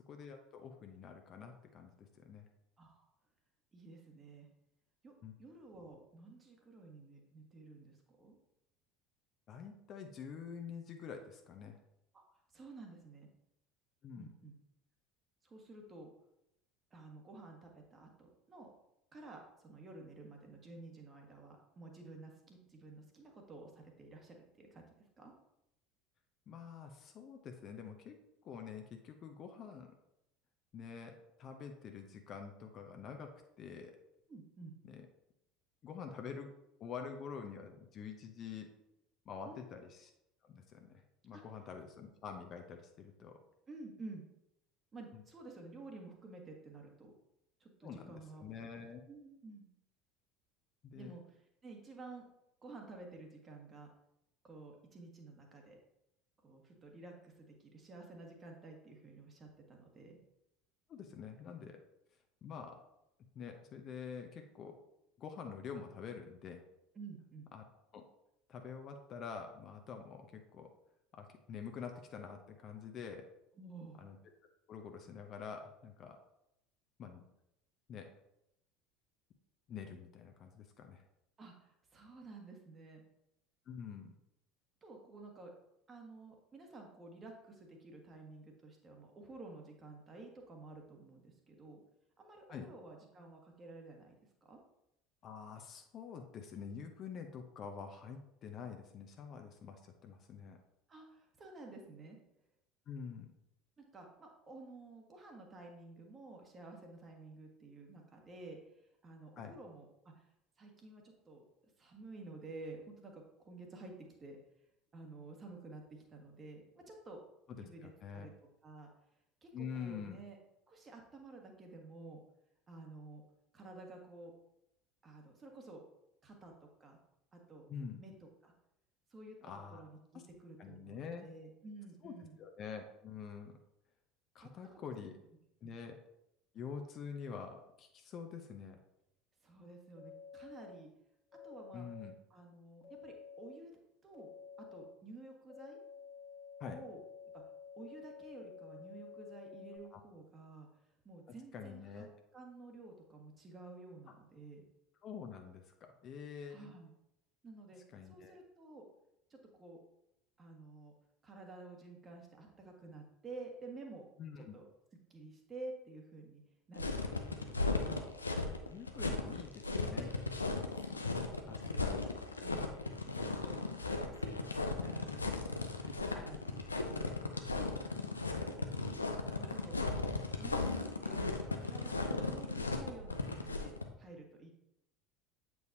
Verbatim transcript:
そこでやっとオフになるかなって感じですよね。あ、いいですね。ようん。夜は何時ぐらいにね寝てるんですか？だいたいじゅうにじぐらいですかね。あ、そうなんですね。うん。うんうん。そうすると、あの、ご飯食べた後のから、その夜寝るまでのじゅうにじの間は、もう自分な好き自分の好きなことをされていらっしゃるっていう感じですか？まあ、そうですね。でも結構ね、結局ご飯ね、食べてる時間とかが長くて、うんうん。ね、ご飯食べる終わる頃にはじゅういちじ回ってたりしたんですよね。ま、ご飯食べてその歯磨いたりしてると。うんうん。ま、うん。そうですよね、料理も含めてってなると、ちょっとそう時間がなんですようんね。うん。でも、でね、一番ご飯食べてる時間が、こういちにちの中で、こうふとリラックスできる幸せな時間帯っていう風におっしゃってたので、そうですね。なんで、まあ、ね、それで結構ご飯の量も食べるんで、うんうん。あの、食べ終わったら、まあ、あとはもう結構、あ、け眠くなってきたなって感じで、おあの、ベッお。ドでゴロゴロしながら、なんか、ま、ね、寝るみたいな感じですかね。あ、そうなんですね。うん。と、こうなんか、あの、皆さんこうリラックスできるタイミングとしては、ま、お風呂の時間帯とかもあると思うんですけど、あまりお風呂はい。は時間はかけられないですか？ああ、そうですね。湯船とかは入ってないですね。シャワーで済ましちゃってますね。あ、そうなんですね。うん。なんか、ま、あの、ご飯のタイミングも幸せのタイミングっていう中で、あの、お風呂はい。も、あ、最近はちょっと寒いので、ほんとなんか今月入ってきて、あの、寒くなってきたので、ま、ちょっとそうですよ湯船浸かるとね。か、結うー構こうん。ね、少しあったまるだけでも、あの、体がこう、あの、それこそ肩とか、あと目うん。とか、そういったところにああ、確効いてくるかにと思うのね。でうんそうですうん。よね。うん。あったかく肩こり、ね、腰痛には効きそうですね。そうですよね。かなり、あとは、ま、うん。あの、やっぱりお湯と、あと入浴剤はい。を、やっぱお湯だけよりかは入浴剤入れるあ、方が、もう確かに全然発ね。汗の量とかも違うようなのあ、でそうなんですか。ええ。はい。なの確かで、にね。そうすると、ちょっとこう、あの、体を循環してあったかくなって、で、目もちょっうん。とすっきりしてっていう風になると思うので湯船いいですよね。確かに。ぜひこうリラックスしながら、あの、ご飯とかを食べて、あの、お風呂ね、入って、体が整い整うような感じで入るとい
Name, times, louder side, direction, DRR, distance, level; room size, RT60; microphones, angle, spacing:
voice 1, 0.1-2.5 5.2-5.3 9.5-11.8 14.0-14.3 26.5-28.2 28.4-29.9 30.7-33.9 34.8-35.1 35.8-36.5 36.8-38.7 39.3-40.1 40.4-43.4 45.1-45.2 47.8-49.0 50.8-51.1 60.9-61.8 62.4-62.8 63.3-64.8 65.2-66.6 67.5-67.6 67.9-68.0 68.5-70.7 71.1-73.3 74.0-74.2 74.7-76.2 77.0-77.2 77.9-78.1 79.7-81.0 83.7-84.1 92.5-92.7 95.2-100.6 102.9-103.3 109.4-109.5 117.6-118.3 119.5-120.2 127.7-128.0 129.4-129.8 130.6-131.3 132.0-133.5 134.3-135.1 135.6-136.0 136.5-138.8 141.7-142.1 146.6-146.8 149.9-150.0 151.5-152.1 155.0-156.7 157.9-158.3 164.2-164.5 168.7-170.7 171.5-172.0 176.1-176.3 177.9-178.1, left 6 dB, 40° left, 5 dB, 0.7 m, -47 dB
voice 2, 3.7-4.5 5.0-5.1 5.4-8.4 12.1-12.2 12.5-13.3 14.1-14.5 15.4-16.1 16.9-18.7 19.1-25.3 34.3-34.7 39.4-39.8 41.3-41.4 43.7-44.2 44.9-47.1 47.6-48.4 49.1-49.7 50.9-52.2 52.6-53.9 54.4-55.8 56.4-60.2 66.9-67.5 73.6-74.0 81.4-83.0 84.8-85.5 85.9-91.8 92.2-94.2 94.5-94.6 100.9-102.2 103.8-110.3 110.6-111.4 111.8-113.9 114.2-114.4 114.9-117.2 117.6-118.3 118.6-118.9 119.4-120.4 120.7-122.2 122.7-123.2 123.5-124.3 125.0-125.8 126.2-126.5 126.8-127.0 127.3-127.7 128.0-128.5 129.1-129.4 129.7-132.4 134.4-134.8 135.6-135.7 139.4-140.9 141.4-141.9 142.3-144.3 144.6-145.8 146.7-147.0 147.3-147.4 147.8-150.7 151.0-152.1 152.3-154.6 156.5-156.9 157.4-158.8 159.3-159.8 160.4-160.9 161.2-164.1 164.5-164.7 165.1-166.4 166.7-168.1 170.9-172.1 172.4-172.7 173.1-173.7 174.1-174.4 174.8-175.3 175.8-176.6 176.8-177.1 177.5-177.7 178.2-178.8 179.4-179.8 180.4-184.5, right 3 dB, 25° right, 1 dB, 1.4 m, -52 dB
sound 1, 139.9-140.7 141.3-142.1 142.8-143.5 144.1-144.8 145.5-149.8, left 6 dB, 65° left, 1.7 m, -52 dB
sound 2, 166.8-183.8, left 3 dB, 85° left, 0.5 m, -36 dB
8.0 x 4.7 x 2.7 m, 0.83 s
figure-of-eight pair, 70°, 0 cm